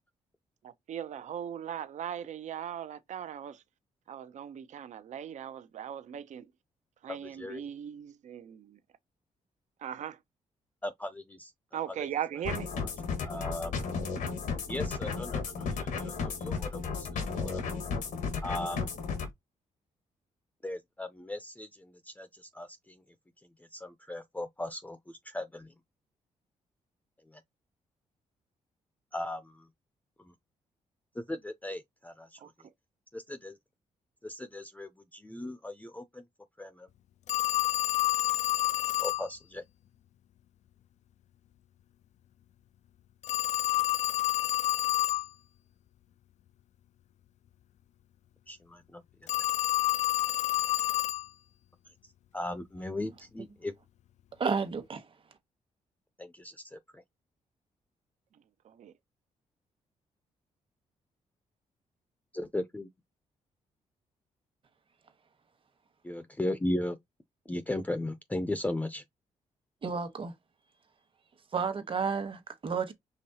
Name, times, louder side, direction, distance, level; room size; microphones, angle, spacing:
voice 1, 0.6-3.6 4.1-6.5 7.0-8.8 9.8-10.2 11.7-12.7 32.4-32.7 58.3-58.9, right 9 dB, 70° right, 0.7 m, -39 dB
voice 2, 7.1-7.6 10.8-11.5 13.3-13.8 14.7-17.1 17.4-17.8 18.4-18.9 20.6-23.0 23.7-25.7 27.3-27.4 29.1-29.6 30.2-30.3 31.3-32.4 33.1-33.5 34.2-36.2 36.6-36.9 39.0-39.6 48.5-49.0 52.3-53.7 56.2-57.0 62.3-62.9 66.0-67.0 67.5-69.0, left 1 dB, 10° left, 0.6 m, -37 dB
sound 1, 12.4-19.3, left 5 dB, 85° left, 1.4 m, -34 dB
Telephone, 37.3-39.3 43.2-45.3 49.3-51.3, left 15 dB, 65° left, 0.4 m, -28 dB
voice 3, 54.4-55.0 69.8-70.3 71.5-72.9, right 5 dB, 45° right, 1.2 m, -31 dB
5.2 x 3.1 x 2.8 m
cardioid pair, 70°, 13 cm